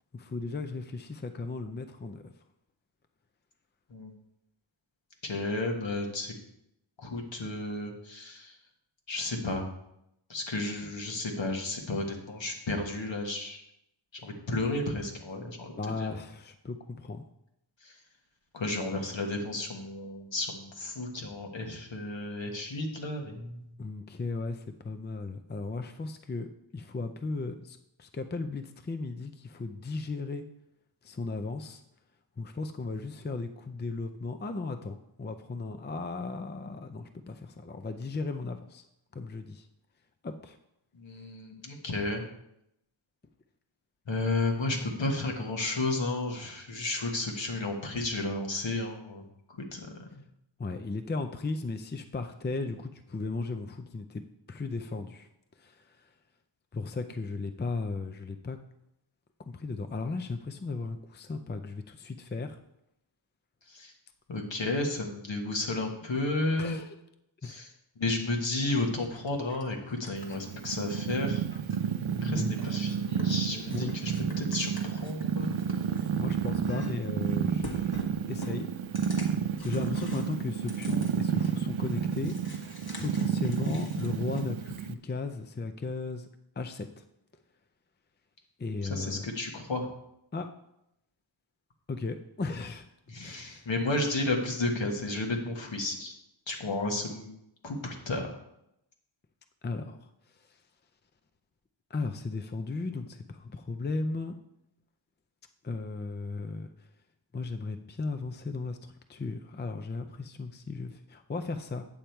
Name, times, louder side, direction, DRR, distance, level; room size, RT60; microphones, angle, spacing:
voice 1, 0.1-2.3 15.8-17.3 23.8-26.5 26.7-30.4 31.0-31.8 32.4-38.8 39.1-39.7 40.2-40.6 50.6-54.2 54.5-55.3 55.6-56.1 56.7-58.6 59.5-62.6 66.6-66.9 67.4-67.6 72.3-72.6 73.7-74.0 76.2-77.9 78.3-78.7 79.6-82.4 83.0-86.3 86.6-87.0 88.6-89.2 90.3-90.5 91.9-92.9 93.2-93.6 99.6-100.0 100.5-100.6 101.9-104.4 105.6-106.7 107.3-111.9, left 3 dB, 20° left, 8 dB, 0.5 m, -36 dB
voice 2, 5.2-6.3 7.0-8.5 9.1-9.7 10.3-13.6 14.2-16.1 17.8-18.0 18.5-23.7 40.9-42.2 44.1-50.0 63.7-63.9 64.3-66.8 67.4-67.7 68.0-71.4 72.2-75.5 88.9-89.9 93.1-96.1 96.5-97.3 97.6-98.3, left 2 dB, 65° left, 2 dB, 1.6 m, -32 dB
sound 1, 68.7-71.2 71.5-72.2 72.5-76.3 76.6-77.2 77.6-81.6 81.9-84.5, left 2 dB, 50° left, 1.5 m, -47 dB
Purr, 70.2-84.9, right 7 dB, 75° right, 0.6 m, -31 dB
8.7 x 6.9 x 4.5 m, 0.82 s
wide cardioid pair, 75°, 48 cm